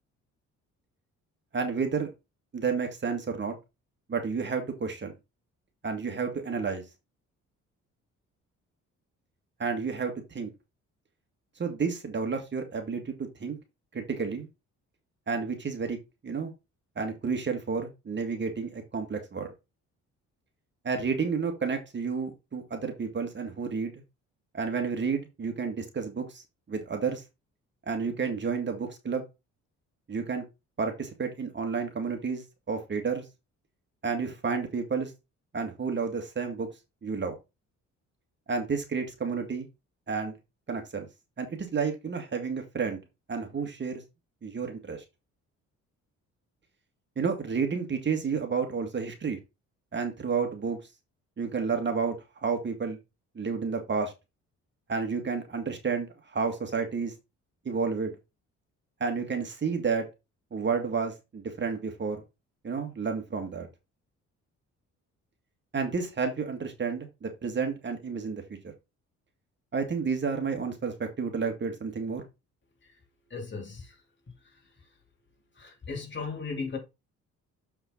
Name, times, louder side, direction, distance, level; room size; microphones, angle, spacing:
voice 1, 1.5-2.1 2.5-3.6 4.1-5.1 5.8-6.8 9.6-10.5 11.6-13.1 13.4-13.6 13.9-14.5 15.3-16.0 16.2-16.5 17.0-19.5 20.8-23.9 24.5-26.4 26.7-27.2 27.9-29.2 30.1-30.4 30.8-33.2 34.0-35.1 35.5-36.7 37.0-37.3 38.5-39.7 40.1-40.3 40.7-41.1 41.4-43.0 43.3-44.0 44.4-45.0 47.2-49.4 49.9-50.8 51.4-52.2 52.4-53.0 53.4-54.1 54.9-57.1 57.7-58.1 59.0-60.1 60.5-62.2 62.6-63.7 65.7-68.7 69.7-72.3, right 5 dB, 40° right, 2.0 m, -31 dB
voice 2, 73.3-74.0 74.4-74.9 75.5-76.8, left 4 dB, 40° left, 3.3 m, -38 dB
7.0 x 5.7 x 3.9 m
cardioid pair, 90°, 30 cm